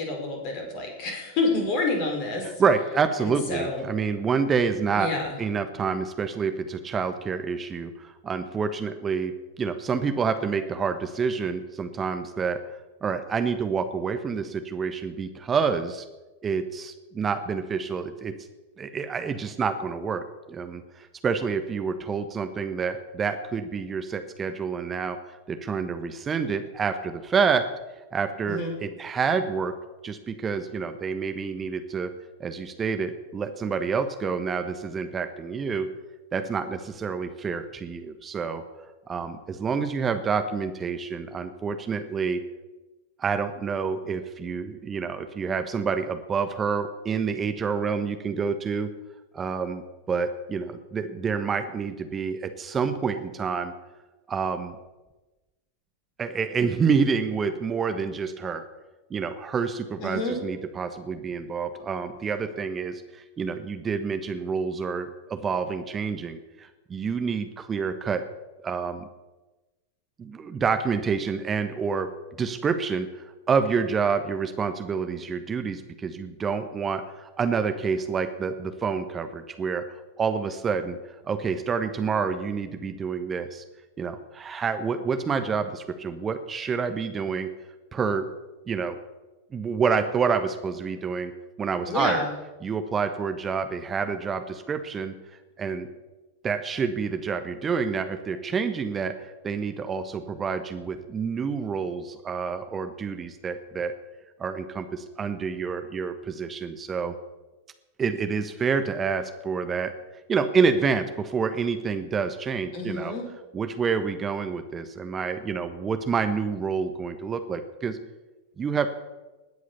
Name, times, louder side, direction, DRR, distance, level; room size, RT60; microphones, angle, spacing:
voice 1, 0.0-2.5 3.2-3.8 4.9-5.3 28.5-28.7 60.0-60.4 91.9-92.3 112.7-113.3, left 3 dB, 40° left, 2 dB, 4.8 m, -28 dB
voice 2, 2.4-5.1 5.4-12.6 13.0-16.1 16.4-18.3 18.8-25.2 25.5-27.7 28.1-29.7 30.0-32.1 32.4-35.9 36.3-38.6 39.1-42.4 43.2-48.9 49.3-49.8 50.1-53.7 54.3-54.8 56.2-58.6 59.1-68.2 68.6-69.1 70.2-72.1 72.4-79.8 80.2-81.0 81.2-83.6 84.0-87.5 87.9-88.3 88.7-89.0 89.5-91.3 91.6-92.2 92.6-95.1 95.6-95.9 96.4-103.9 104.4-107.1 108.0-109.9 110.3-113.1 113.5-118.0 118.6-118.9, right 5 dB, 20° right, 8 dB, 1.2 m, -28 dB
20.0 x 8.2 x 6.9 m, 1.1 s
figure-of-eight pair, 90°, 0 cm